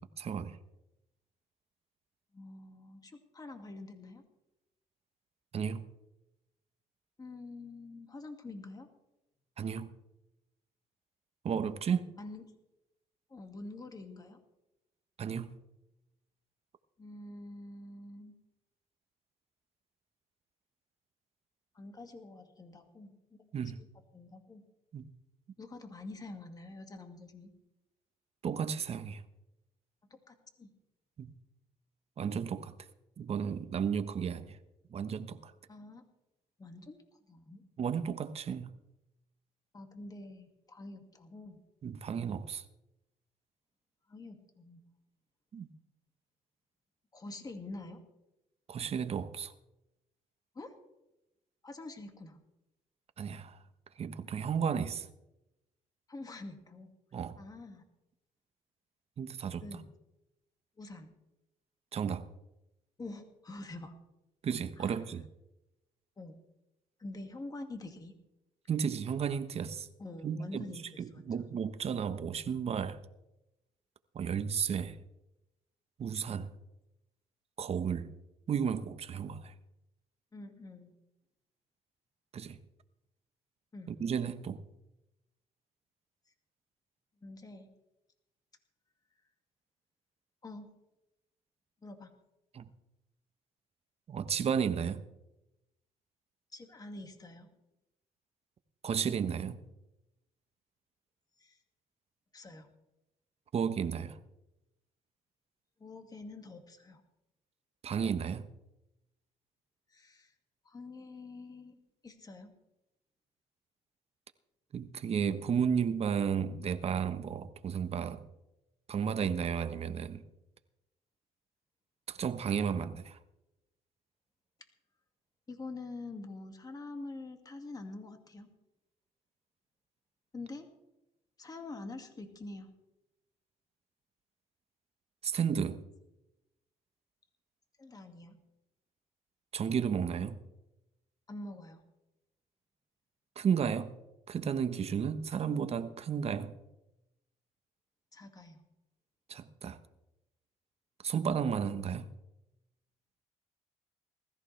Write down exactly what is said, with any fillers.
사과네. 어, 쇼파랑 관련됐나요? 아니요. 음, 화장품인가요? 아니요. 뭐가 어렵지? 만, 어, 문구류인가요? 아니요. 음, 안 가지고 가도 된다고? 음. 가지고 가도 된다고? 음. 누가 더 많이 사용하나요? 여자, 남자 중에? 똑같이 사용해요. 아, 똑같이? 음. 완전 똑같아. 이거는 남녀 그게 아니야. 완전 똑같아. 아, 완전 똑같아. 완전 똑같지. 아, 근데 방이 없다고? 음, 방에는 없어. 방이 없다고. 음. 거실에 있나요? 거실에도 없어. 응? 화장실에 있구나. 아니야. 그게 보통 현관에 있어. 현관에 있다고? 어. 아, 힌트 다 줬다. 그, 우산. 정답. 오, 아, 대박. 그지? 어렵지? 어. 근데 현관이 되게 힌트지. 현관 힌트였어. 어, 현관에 완전 뭐, 힌트였어, 뭐, 완전. 뭐 없잖아. 뭐 신발, 뭐 열쇠, 우산, 거울. 뭐 이거 말고 없잖아. 현관에. 응, 응, 그지? 응. 문제는 또. 문제. 어, 물어봐. 어, 집 안에 있나요? 집 안에 있어요? 거실에 있나요? 없어요. 부엌에 있나요? 부엌에는 더 없어요. 방에 있나요? 방에 있어요. 그, 그게 부모님 방, 내 방, 뭐 동생 방, 방마다 있나요? 아니면은 특정 방에만 만나요? 이거는 뭐 사람을 타진 않는 것 같아요. 근데 사용을 안 할 수도 있긴 해요. 스탠드. 스탠드 아니야. 전기를 먹나요? 안 먹어요. 큰가요? 크다는 기준은 사람보다 큰가요? 작아요. 작다. 손바닥만 한가요?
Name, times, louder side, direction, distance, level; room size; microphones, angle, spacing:
voice 1, 0.2-0.6 5.5-5.9 9.6-9.9 11.4-12.1 15.2-15.6 23.5-23.8 24.9-25.1 28.4-29.2 31.2-31.3 32.2-32.7 33.2-34.6 34.9-35.5 37.8-38.7 41.8-42.6 45.5-45.7 48.7-49.5 53.2-53.6 54.0-55.0 57.1-57.4 59.2-59.7 61.9-62.3 64.4-65.2 68.7-69.9 70.2-70.6 71.0-73.0 74.1-75.0 76.0-76.5 77.6-78.1 78.5-79.5 82.3-82.6 83.9-84.6 92.5-92.7 94.1-95.0 98.8-99.6 103.5-104.2 107.8-108.5 114.7-118.2 118.9-120.2 122.1-123.2 135.2-135.8 139.5-140.4 143.4-143.9 144.3-146.5 149.3-149.8 151.0-152.1, right 7 dB, 50° right, 1.1 m, -33 dB
voice 2, 2.3-4.2 7.2-8.9 12.2-12.4 13.3-14.4 17.0-18.4 21.7-23.1 23.7-23.9 24.1-24.6 25.6-27.5 30.1-30.7 35.7-36.1 36.6-37.6 39.7-41.6 44.1-44.8 47.1-48.0 50.5-50.7 51.6-52.4 56.1-56.9 57.4-57.8 59.6-59.9 60.8-61.1 63.0-64.0 64.8-65.1 66.2-66.4 67.0-68.1 70.0-71.5 80.3-81.0 83.7-84.0 87.2-87.7 90.4-90.7 91.8-92.1 96.5-97.5 101.4-101.6 102.3-102.7 105.8-107.0 109.9-110.3 110.6-112.5 125.5-128.5 130.3-130.7 131.4-132.7 137.8-138.4 141.3-141.8 148.1-148.6, left 2 dB, 30° left, 2.1 m, -46 dB
20.0 x 14.0 x 3.3 m
supercardioid pair, 75°, 14 cm